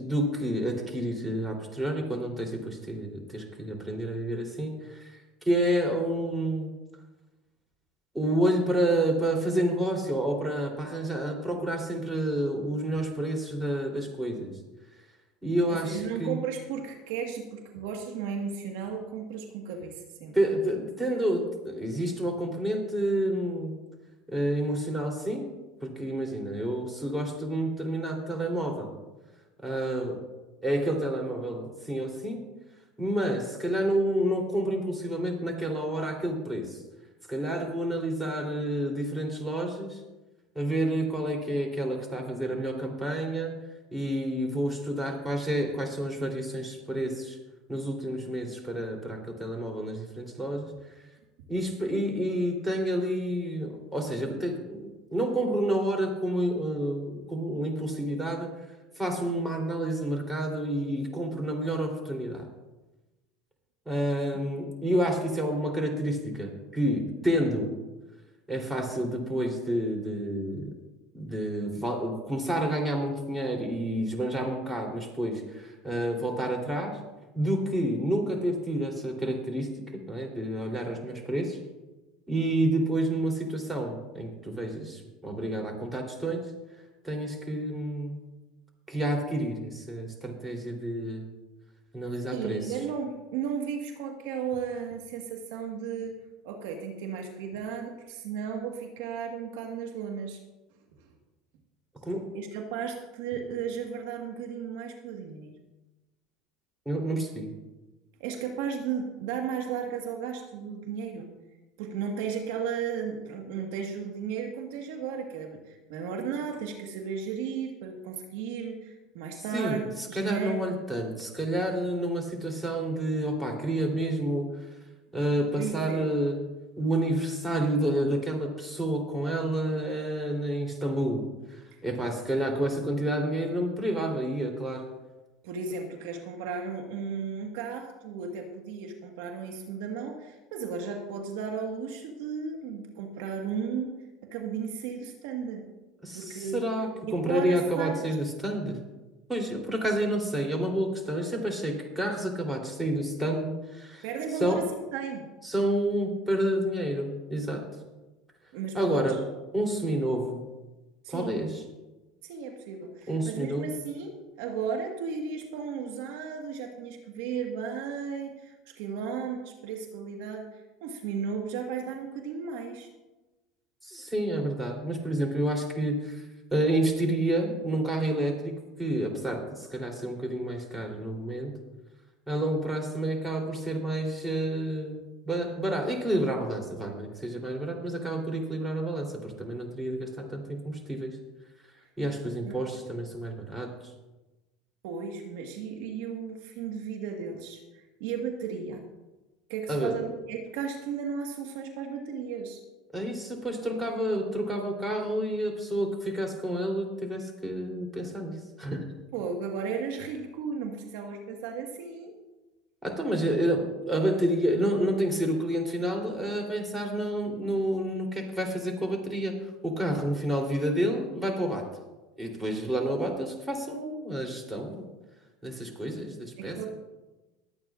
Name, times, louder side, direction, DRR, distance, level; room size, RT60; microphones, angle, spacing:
voice 1, 0.0-5.2 5.4-6.7 8.1-14.5 15.4-16.4 20.3-23.8 24.3-25.5 25.8-28.9 29.6-30.2 30.6-32.4 33.0-36.8 37.3-40.0 40.5-43.5 43.9-47.4 47.7-50.7 51.5-58.5 59.0-62.5 63.8-67.7 68.5-70.7 71.1-77.0 77.3-79.7 80.1-81.6 82.3-86.5 87.0-88.2 88.9-91.2 91.9-92.6 102.0-102.2 106.8-107.5 119.5-124.5 125.1-126.4 126.8-131.2 131.8-134.9 146.0-148.8 149.3-154.0 154.4-154.6 155.4-157.6 158.7-159.2 159.5-160.4 161.1-161.6 163.1-163.7 173.8-176.2 176.5-178.5 178.8-179.4 179.7-181.5 182.3-191.2 192.0-193.7 199.7-200.0 202.9-208.8 212.8-219.3 219.6-221.6 222.2-224.8 225.4-226.6, right 1 dB, 10° right, 0 dB, 3.2 m, -29 dB
voice 2, 15.7-20.4 92.3-96.1 96.4-100.4 102.3-105.5 108.2-111.3 111.8-120.6 125.5-126.1 135.4-143.9 144.2-145.6 146.1-146.6 147.1-148.2 154.0-154.6 154.9-155.3 158.5-159.1 161.0-161.3 162.2-170.5 170.8-172.9 192.2-192.6 194.8-198.8 199.5-202.6 209.1-212.1 225.9-226.0 226.4-226.7, right 6 dB, 75° right, 3 dB, 1.5 m, -35 dB
24.0 x 8.8 x 2.4 m, 1.1 s
supercardioid pair, 100°, 0 cm